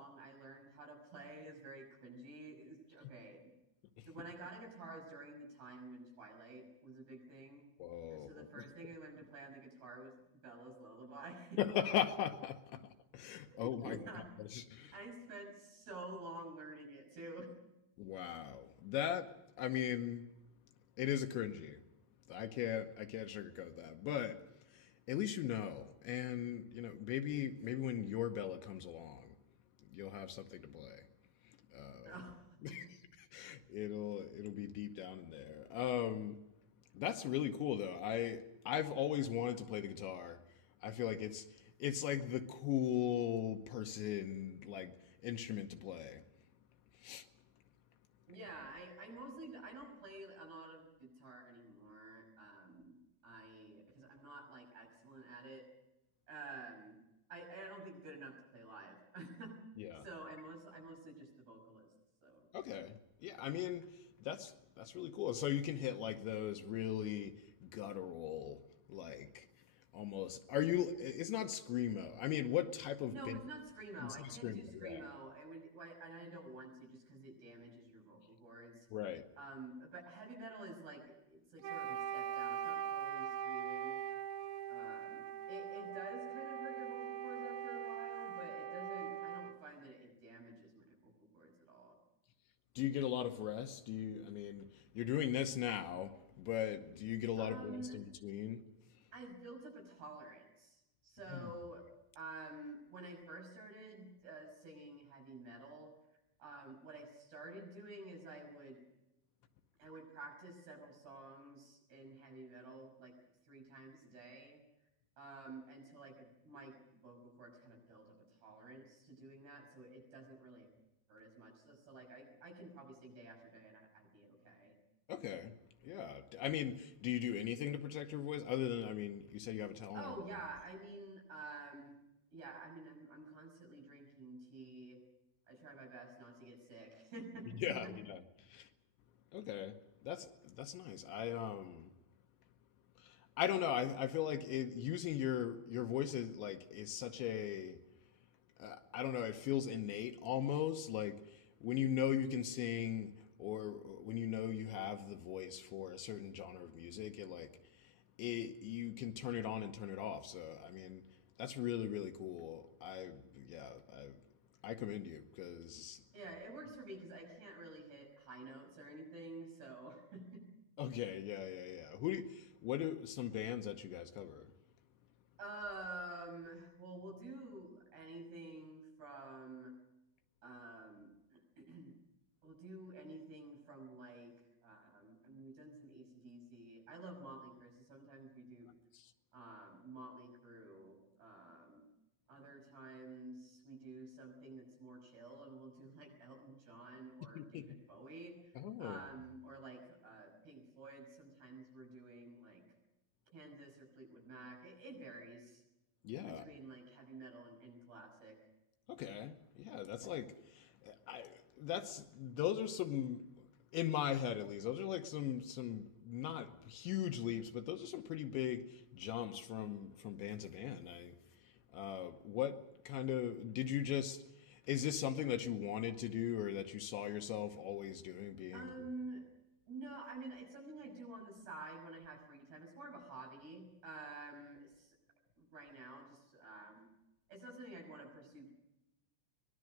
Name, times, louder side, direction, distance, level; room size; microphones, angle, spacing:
voice 1, 0.0-3.5 4.1-7.6 8.1-10.1 10.4-11.6 13.6-14.3 14.9-17.5 32.1-32.8 48.3-53.0 53.2-55.6 56.3-57.0 57.3-59.6 60.0-61.9 62.2-62.5 73.1-78.9 79.4-84.0 84.7-92.0 97.4-98.0 99.1-101.9 102.2-105.9 106.4-108.8 109.8-113.1 113.5-114.6 115.2-120.7 121.1-124.7 129.9-132.0 132.3-135.0 135.5-137.9 166.1-170.5 175.4-179.7 180.4-181.9 182.4-184.3 184.6-188.7 189.3-191.8 192.3-202.6 203.3-205.6 206.2-208.4 228.5-229.3 229.7-235.0 235.4-236.9 237.3-238.5, right 2 dB, 55° right, 7.9 m, -51 dB
voice 2, 7.8-8.6 11.6-14.0 14.4-14.9 18.0-20.2 21.0-21.8 22.3-24.4 24.7-29.4 29.9-31.1 31.4-32.1 32.6-32.9 33.2-36.4 36.9-40.4 40.8-46.2 47.0-47.3 59.8-60.0 62.5-68.6 68.9-69.5 69.9-73.4 74.0-75.0 78.9-79.3 92.8-98.6 101.3-101.4 125.1-125.5 125.8-130.1 137.6-138.7 139.3-141.9 143.0-147.8 148.6-161.0 161.4-164.2 164.6-166.0 170.8-174.5 188.9-189.1 197.4-197.8 198.6-199.0 206.0-206.4 208.9-221.2 221.4-222.6 222.9-228.7, left 11 dB, 80° left, 3.1 m, -39 dB
Wind instrument woodwind instrument, 81.6-89.6, right 10 dB, 70° right, 2.9 m, -42 dB
23.5 x 21.0 x 6.5 m
omnidirectional pair, 5.5 m